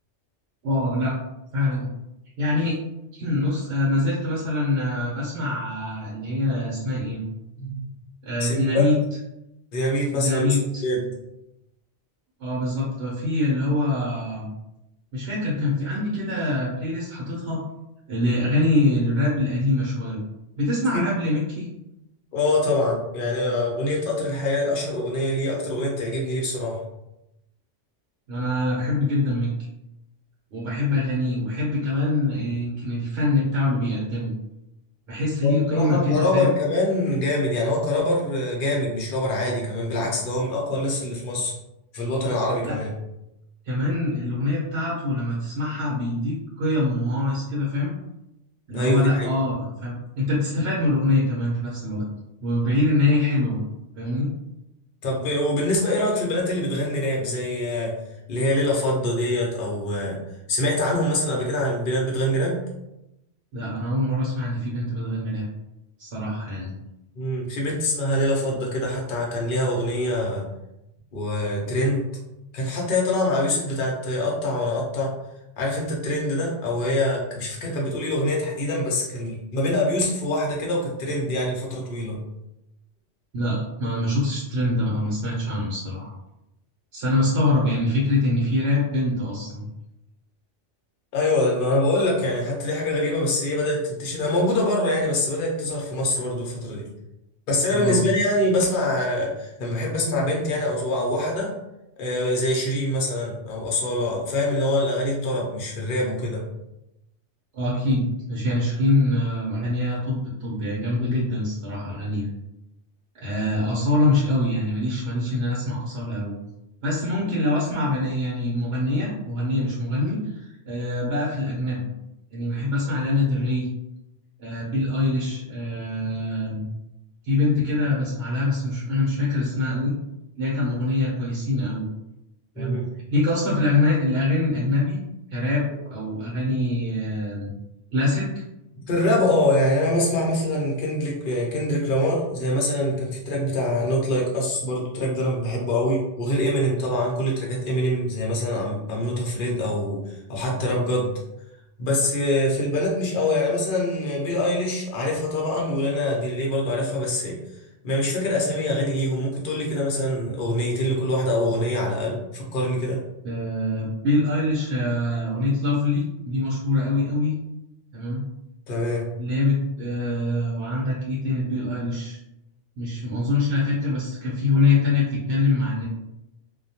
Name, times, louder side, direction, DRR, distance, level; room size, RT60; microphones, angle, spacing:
voice 1, 0.6-1.1 1.5-1.9 2.4-2.8 3.2-7.2 8.2-9.0 10.1-10.8 12.4-14.5 15.1-17.6 18.1-20.2 20.6-21.7 28.3-29.5 30.5-34.3 35.1-36.6 42.6-42.8 43.7-47.9 48.7-52.0 52.4-53.6 54.0-54.3 63.5-65.5 66.0-66.7 83.3-86.1 86.9-89.7 97.7-98.0 107.5-108.0 108.3-112.3 113.1-116.3 116.8-121.8 122.3-123.7 124.4-126.7 127.2-129.9 130.4-131.9 132.6-132.8 133.1-135.0 135.3-137.5 137.9-138.3 163.2-167.3 167.9-168.2 169.2-172.2 172.8-175.9, left 2 dB, 65° right, -6 dB, 0.9 m, -24 dB
voice 2, 7.6-7.9 8.4-8.8 9.7-10.6 10.8-11.1 20.9-21.0 22.3-26.8 35.4-41.5 41.9-42.9 48.7-49.3 55.0-57.9 58.3-60.2 60.5-62.6 67.2-70.5 71.1-72.1 72.5-75.1 75.6-82.2 91.1-96.9 97.5-101.5 102.0-106.4 132.6-132.9 138.9-151.1 151.8-157.4 157.8-163.0 168.7-169.1, left 1 dB, 55° left, -2 dB, 0.8 m, -24 dB
2.3 x 2.1 x 2.7 m, 0.88 s
omnidirectional pair, 1.2 m